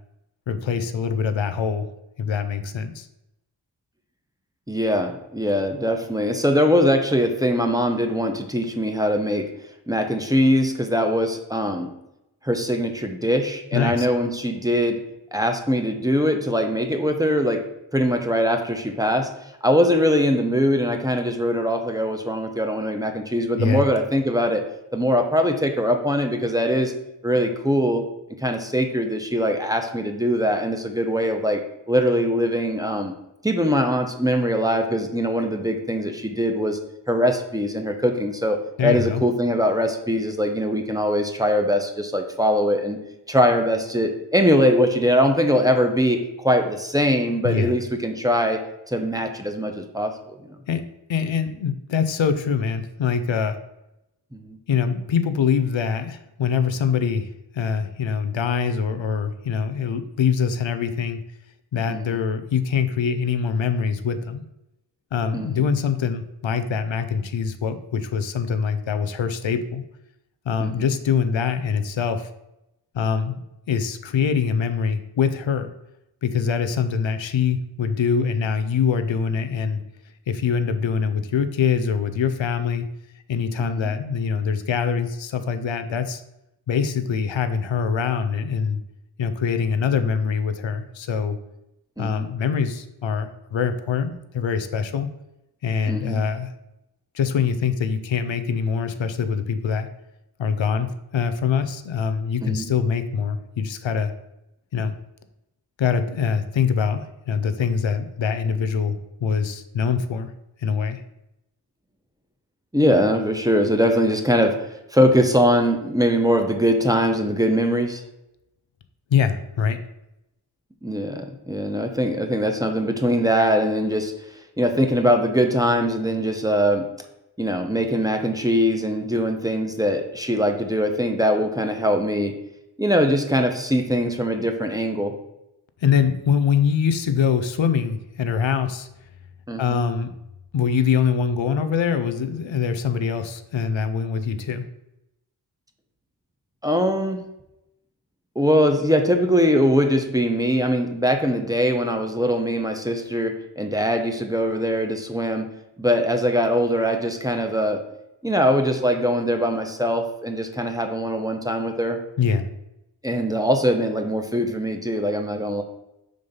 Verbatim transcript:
replace a little bit of that hole, if that makes sense. Yeah, yeah, definitely. So there was actually a thing my mom did want to teach me how to make mac and cheese because that was um, her signature dish. And I Nice. know when she did ask me to do it to like make it with her, like pretty much right after she passed, I wasn't really in the mood and I kind of just wrote it off like, oh, what's wrong with you? I don't want to make mac and cheese. But the more Yeah. that I think about it, the more I'll probably take her up on it because that is really cool and kind of sacred that she like asked me to do that. And it's a good way of like literally living um keeping my aunt's memory alive because you know one of the big things that she did was her recipes and her cooking. So There that you is a go. cool thing about recipes is like you know we can always try our best to just like follow it and try our best to emulate what she did. I don't think it'll ever be quite the same, but at Yeah. least we can try to match it as much as possible. You know. And, and, and that's so true, man. Like, uh, Mhm. you know, people believe that whenever somebody, uh, you know, dies or, or, you know, it leaves us and everything, that Mhm. there, you can't create any more memories with them. Um, doing Mhm. something like that mac and cheese, what which was something like that was her staple. Um, Mhm. just doing that in itself um, is creating a memory with her because that is something that she would do, and now you are doing it. And if you end up doing it with your kids or with your family, anytime Mhm. that you know there's gatherings and stuff like that, that's basically having her around and, and you know creating another memory with her. So um, Mhm. memories are very important. They're very special. And Mhm. uh, just when you think that you can't make any more, especially with the people that are gone uh, from us, um, you can Mhm. still make more. You just gotta, you know, gotta uh, think about you know the things that that individual was known for in a way. Yeah, for sure. So definitely just kind of focus on maybe more of the good times and the good memories. Yeah. Right. Yeah, yeah, no, I think I think that's something between that and then just, you know, thinking about the good times and then just uh, you know, making mac and cheese and doing things that she liked to do. I think that will kind of help me, you know, just kind of see things from a different angle. And then when when you used to go swimming at her house, hmm um, were you the only one going over there, or was it, there somebody else and that went with you too? Um, Well, it's yeah, typically it would just be me. I mean, back in the day when I was little, me and my sister and dad used to go over there to swim. But as I got older, I just kind of, uh, you know, I would just like going there by myself and just kind of having one-on-one time with her. Yeah. And uh, also it meant like more food for me too. Like I'm not gonna lie.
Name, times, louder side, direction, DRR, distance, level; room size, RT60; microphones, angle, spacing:
voice 1, 0.5-1.9 2.2-3.1 13.7-14.1 23.6-23.8 38.8-39.2 47.4-47.8 50.7-50.8 51.1-53.6 54.7-61.2 61.7-64.4 65.1-69.8 70.5-72.3 72.9-73.4 73.7-75.7 76.2-79.8 80.3-82.9 83.3-86.2 86.7-88.8 89.2-91.4 92.0-95.1 95.6-96.5 97.1-99.9 100.4-104.1 104.7-104.9 105.8-110.3 110.6-111.0 119.1-119.8 135.8-138.9 139.6-140.1 140.5-144.7 162.2-162.5, left 6 dB, 85° left, 10 dB, 0.6 m, -24 dB
voice 2, 4.7-9.5 9.9-11.9 12.4-15.0 15.3-17.6 17.9-19.3 19.6-24.6 24.9-26.9 27.2-28.0 28.4-31.6 31.9-33.1 33.4-36.8 37.1-38.6 38.8-43.0 43.3-48.6 48.9-50.6 54.3-54.6 61.9-62.2 65.3-65.7 70.6-70.9 83.6-83.9 92.0-92.3 95.9-96.2 102.4-102.7 112.7-118.0 120.8-126.9 127.4-132.3 132.8-135.1 139.5-139.8 146.6-147.2 148.3-155.5 155.8-157.8 158.2-162.0 163.0-165.6, equal, 10° right, 4 dB, 0.8 m, -22 dB
5.2 x 3.5 x 5.5 m, 0.87 s
wide cardioid pair, 45°, 44 cm